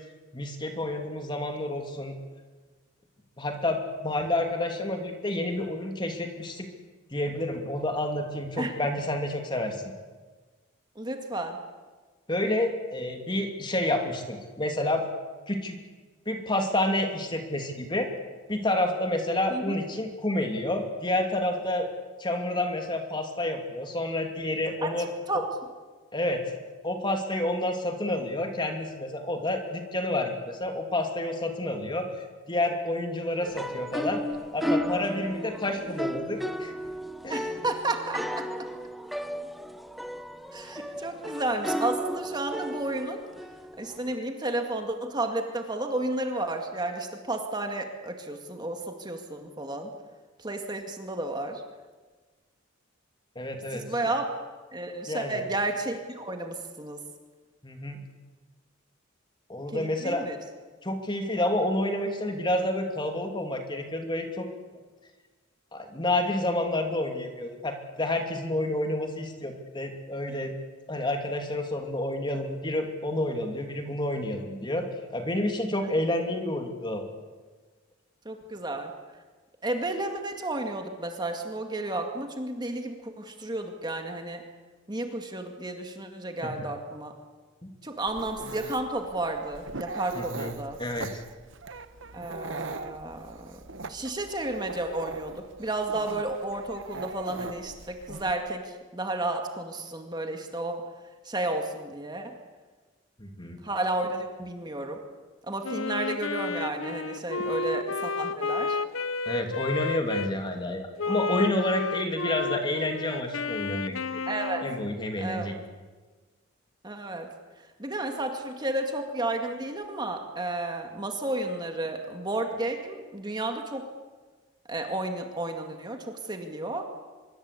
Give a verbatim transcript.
Miskep oynadığımız zamanlar olsun. Hatta mahalle arkadaşlarımla birlikte yeni bir oyun keşfetmiştik diyebilirim. Onu da anlatayım. Çok bence sen de çok seversin. Lütfen. Böyle e, bir şey yapmıştım. Mesela küçük bir pastane işletmesi gibi. Bir tarafta mesela bunun için kum eliyor. Diğer tarafta çamurdan mesela pasta yapıyor. Sonra diğeri onu... O, evet. O pastayı ondan satın alıyor. Kendisi mesela, o da dükkanı var mesela. O pastayı o satın alıyor. Diğer oyunculara satıyor falan. Hatta para birlikte taş kullanırdık. Çok güzelmiş. Aslında şu anda bu oyunun işte ne bileyim telefonda, tablette falan oyunları var. Yani işte pastane açıyorsun, o satıyorsun falan. PlayStation'da da var. Evet, evet. Siz bayağı e, şey, yani gerçeklik oynamışsınız. Hı hı. Onu da mesela çok keyifliydi ama onu oynamak için biraz daha böyle kalabalık olmak gerekiyordu. Böyle çok nadir zamanlarda oynayamıyorduk. Hatta herkesin oyunu oynaması istiyorduk. De öyle hani arkadaşlara sorduğunda oynayalım. Biri onu oynayalım diyor, biri bunu oynayalım diyor. Ya benim için çok eğlendiğim bir oyundu. Çok güzel. Ebelemeç oynuyorduk mesela. Şimdi o geliyor aklıma. Çünkü deli gibi koşturuyorduk yani hani niye koşuyorduk diye düşününce geldi aklıma. Çok anlamsız. Yakan top vardı. Yakar topu da. Evet. Ee, şişe çevirmece oynuyorduk. Biraz daha böyle ortaokulda falan hani işte kız erkek daha rahat konuşsun. Böyle işte o şey olsun diye. Hala oynadık bilmiyorum. Ama filmlerde görüyorum yani hani şey öyle sahneler. Evet, oynanıyor bence hala ya. Ama oyun olarak değil de biraz da eğlence amaçlı oynanıyor. Evet. Hem oyun hem eğlence. Evet. Evet. Bir de mesela Türkiye'de çok yaygın değil ama e, masa oyunları, board game dünyada çok e, oyn oynanıyor, çok seviliyor.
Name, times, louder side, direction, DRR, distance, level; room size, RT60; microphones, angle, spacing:
voice 1, 0.3-2.1 3.4-6.7 7.1-9.8 12.3-15.0 15.5-15.8 16.3-18.1 18.5-21.9 22.2-25.1 25.3-25.4 26.1-26.4 26.8-32.1 32.5-34.2 34.5-36.7 37.2-37.4 53.3-53.8 55.1-55.4 57.6-58.0 59.5-60.2 60.8-64.5 65.7-70.5 70.9-74.9 75.1-77.0 86.4-86.5 87.6-87.7 90.1-90.5 90.8-91.1 103.2-103.6 109.3-114.2 114.6-115.5, left 1 dB, 25° left, 4 dB, 2.9 m, -29 dB
voice 2, 11.0-11.6 19.5-19.8 24.8-25.4 37.3-38.5 40.5-43.2 43.8-49.9 50.4-51.6 53.7-54.4 54.7-57.0 59.7-60.4 75.8-75.9 78.3-78.9 79.6-84.4 84.9-87.1 87.8-90.8 92.1-93.6 93.9-100.9 101.2-102.4 103.6-105.0 105.5-108.8 114.3-114.7 115.2-115.6 116.8-117.3 117.8-123.9 124.7-126.9, right 2 dB, 20° right, 4 dB, 2.1 m, -32 dB
sound 1, 33.4-44.1, equal, ahead, 0.9 m, -34 dB
Dog, 88.1-98.3, right 3 dB, 65° right, 1.3 m, -41 dB
Wind instrument woodwind instrument, 105.6-110.3 111.0-114.9, left 4 dB, 80° left, 0.9 m, -32 dB
25.0 x 23.0 x 8.4 m, 1.4 s
head